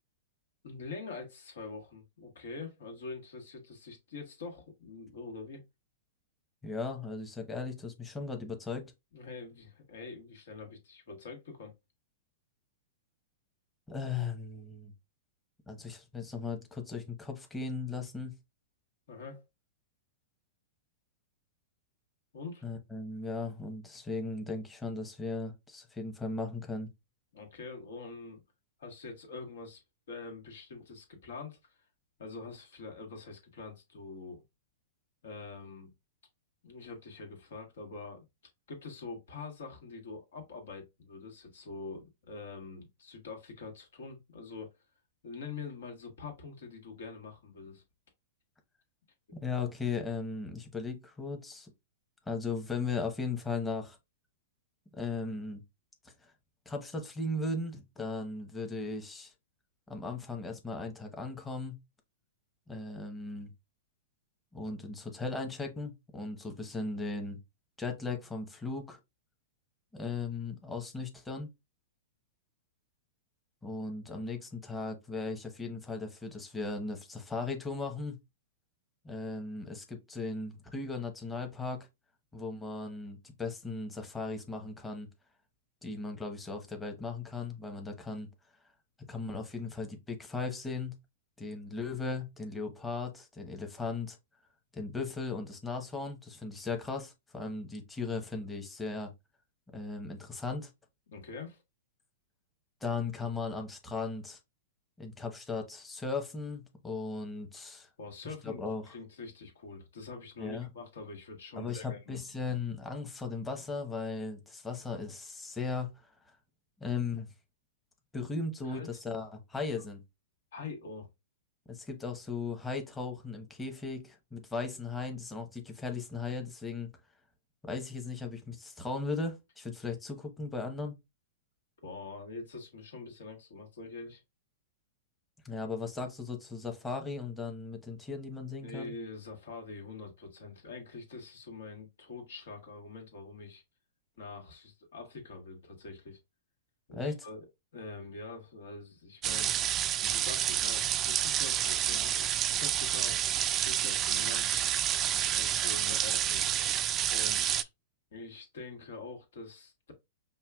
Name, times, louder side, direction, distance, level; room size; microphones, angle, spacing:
voice 1, 0.6-5.6 9.1-11.7 19.1-19.4 22.3-22.6 27.3-28.4 28.8-29.8 30.1-31.8 32.2-34.4 35.2-35.9 36.6-38.2 38.7-44.7 45.2-47.8 101.1-101.6 108.0-112.2 118.6-118.9 120.5-121.1 131.8-134.2 138.6-143.6 144.2-146.2 146.9-147.5 147.7-149.6 150.0-153.2 153.6-154.5 155.3-156.8 157.1-157.7 158.1-159.9, left 4 dB, 75° left, 1.5 m, -45 dB
voice 2, 6.6-8.9 13.9-14.9 15.7-18.3 22.6-26.9 49.4-51.7 52.3-54.0 54.9-55.6 56.2-56.3 56.7-59.3 59.9-61.8 62.7-63.5 64.5-67.4 67.8-69.0 69.9-71.5 73.6-78.2 79.0-81.9 82.3-85.1 85.8-88.3 89.1-91.0 91.4-94.2 94.7-99.1 99.7-100.7 102.8-104.4 105.0-107.9 108.4-108.9 110.4-110.7 111.6-116.1 116.8-117.3 118.1-120.0 121.7-126.9 127.6-130.9 135.4-138.9 146.9-147.2, left 4 dB, 10° left, 1.0 m, -37 dB
sound 1, 149.2-157.6, right 10 dB, 30° right, 0.4 m, -29 dB
5.3 x 2.2 x 2.3 m
hypercardioid pair, 120°, 0 cm